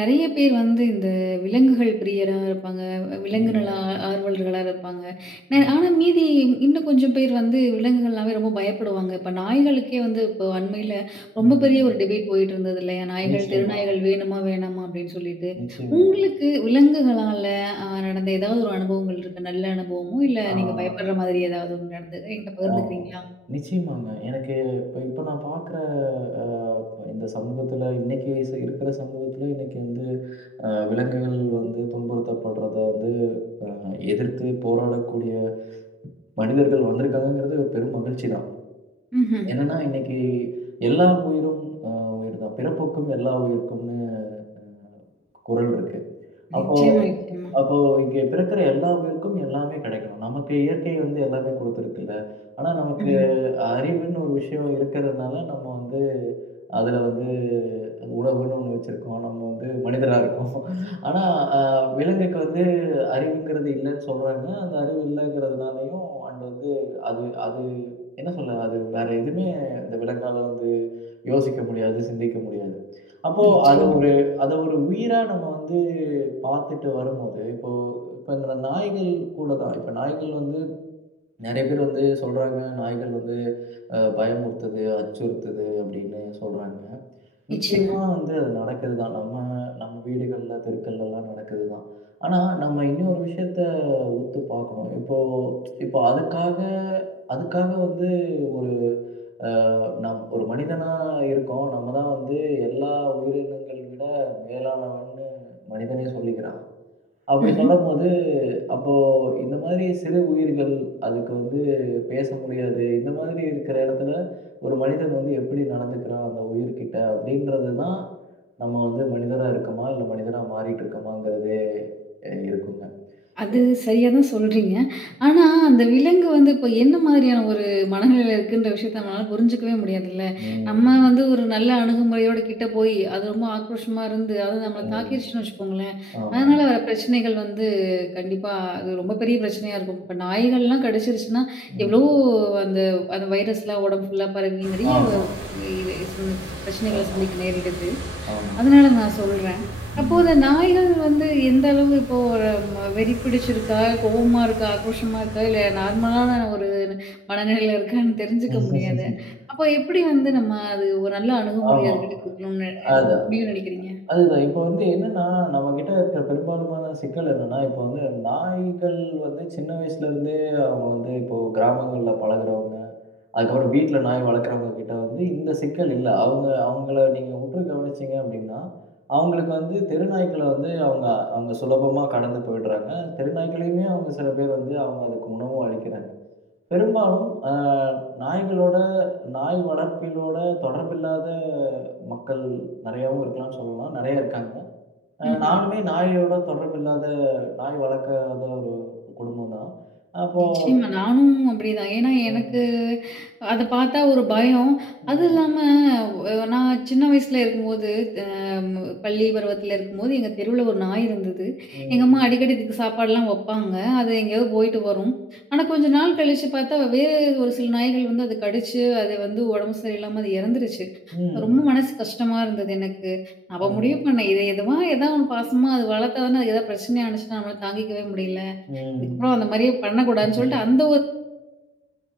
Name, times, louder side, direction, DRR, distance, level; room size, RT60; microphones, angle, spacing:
voice 1, 0.0-23.2 39.1-39.5 46.5-47.5 53.0-53.3 73.4-73.9 87.5-88.0 107.4-107.7 123.4-146.4 146.7-149.6 150.0-159.3 159.6-162.0 162.4-164.0 195.2-195.5 200.4-223.2 223.5-228.6 229.0-231.0, equal, ahead, 0 dB, 0.3 m, -21 dB
voice 2, 3.3-3.7 5.5-5.7 7.6-7.8 11.4-11.9 13.2-13.8 15.6-16.3 20.4-20.9 22.6-23.0 23.5-35.5 36.4-38.4 39.4-40.5 40.8-44.9 45.5-46.0 46.5-47.0 47.5-52.2 52.6-56.3 56.7-70.9 71.2-72.8 73.2-80.7 81.4-83.5 83.9-87.0 87.5-91.8 92.2-99.0 99.4-106.6 107.3-114.3 114.6-118.1 118.6-121.9 122.2-122.9 123.5-123.7 125.3-125.4 130.4-131.1 134.7-135.2 136.1-136.6 141.7-141.9 144.8-145.3 146.9-147.3 148.3-148.6 149.9-150.3 158.0-158.1 158.5-159.2 161.6-162.0 162.7-163.3 164.1-172.9 173.3-178.7 179.1-186.1 186.7-194.7 195.2-199.7 200.1-200.8 202.2-202.6 205.0-205.4 211.7-212.3 221.1-221.6 223.6-224.0 225.6-225.7 228.7-229.4, equal, 35° right, 4 dB, 1.0 m, -24 dB
Quiet shore in summer, 144.6-156.4, right 1 dB, 70° right, 1.6 m, -33 dB
13.5 x 4.8 x 2.9 m, 1.1 s
head